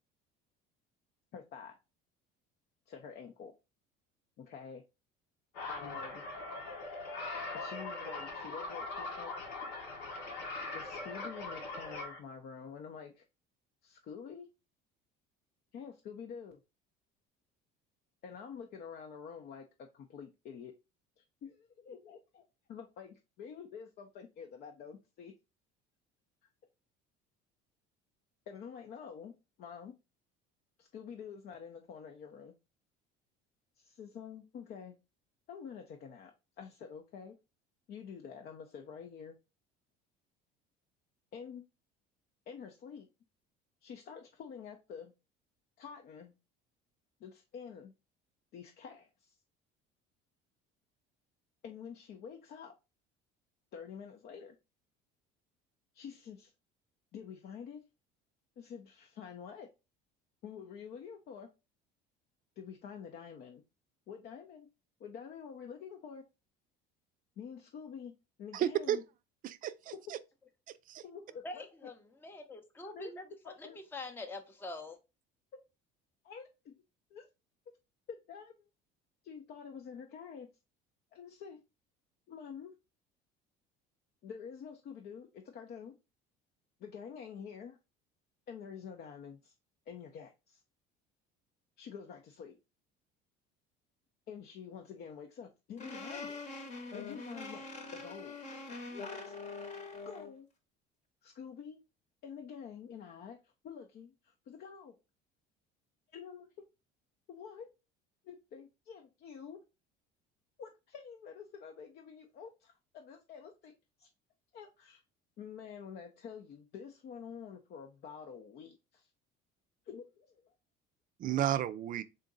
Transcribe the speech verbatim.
her thigh to her ankle. Okay? Um, she was like, she was like, was Scooby in the corner of my room? And I'm like, Scooby? Yeah, Scooby-Doo. And I'm looking around the room like a complete idiot. I'm like, maybe there's something here that I don't see. And I'm like, no, Mom, Scooby-Doo is not in the corner of your room. She says, um, okay, I'm going to take a nap. I said, okay, you do that. I'm going to sit right here. In, in her sleep, she starts pulling at the cotton that's in these casts. And when she wakes up, thirty minutes later, she says, did we find it? I said, find what? What were you looking for? Did we find the diamond? What diamond? What diamond were we looking for? Me and Scooby. And again. Wait a minute, Scooby. Let me, let me find that episode. She thought it was in her carrots. And I said, Mom, there is no Scooby-Doo. It's a cartoon. The gang ain't here. And there is no diamonds in your cats. She goes back to sleep. And she once again wakes up. Did you find it? Did you find what? The gold. What? Gold. Scooby and the gang and I were looking for the gold. And I'm like, what did they give you? What pain medicine are they giving you on top of this anesthesia? Man, when I tell you, this went on for about a week. Not a week.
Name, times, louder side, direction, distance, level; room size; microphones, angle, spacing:
voice 1, 1.3-1.8 2.9-3.5 4.4-4.8 5.7-6.2 7.5-9.3 10.7-13.2 13.8-14.5 15.7-16.6 18.2-20.8 21.2-22.4 22.7-25.3 28.5-29.3 29.6-29.9 30.8-32.5 33.8-35.0 35.5-37.4 37.9-39.4 41.3-41.6 42.5-43.1 43.8-45.1 45.8-46.3 47.2-47.9 48.5-49.4 51.6-52.7 53.7-54.6 55.9-56.5 57.1-57.8 58.6-59.7 60.4-61.5 62.6-63.6 64.1-64.7 65.0-66.3 67.4-69.0 69.9-70.1 71.0-71.6 72.9-73.8 75.5-75.6 76.2-76.8 77.1-77.3 78.1-78.7 79.2-80.5 81.1-81.6 82.3-82.8 84.2-85.9 86.8-87.8 88.5-89.5 89.9-90.6 91.8-92.6 94.3-96.4 96.9-97.7 97.9-98.4 98.8-99.3 100.0-100.5 101.2-101.8 102.2-105.0 106.1-106.6 107.3-107.7 108.2-109.6 110.6-113.7 114.0-114.1 114.5-115.0 115.4-119.1 119.9-120.4, left 7 dB, 50° left, 0.6 m, -48 dB
sound 1, 5.5-12.2, left 3 dB, 90° left, 1.4 m, -41 dB
voice 2, 68.5-69.0 69.4-69.9 70.9-71.0 121.2-122.0, right 11 dB, 40° right, 0.4 m, -32 dB
voice 3, 71.4-73.2 73.6-75.0, left 2 dB, 10° left, 0.6 m, -44 dB
sound 2, 95.8-100.3, left 3 dB, 35° left, 0.9 m, -44 dB
3.8 x 2.5 x 3.8 m
supercardioid pair, 105°, 21 cm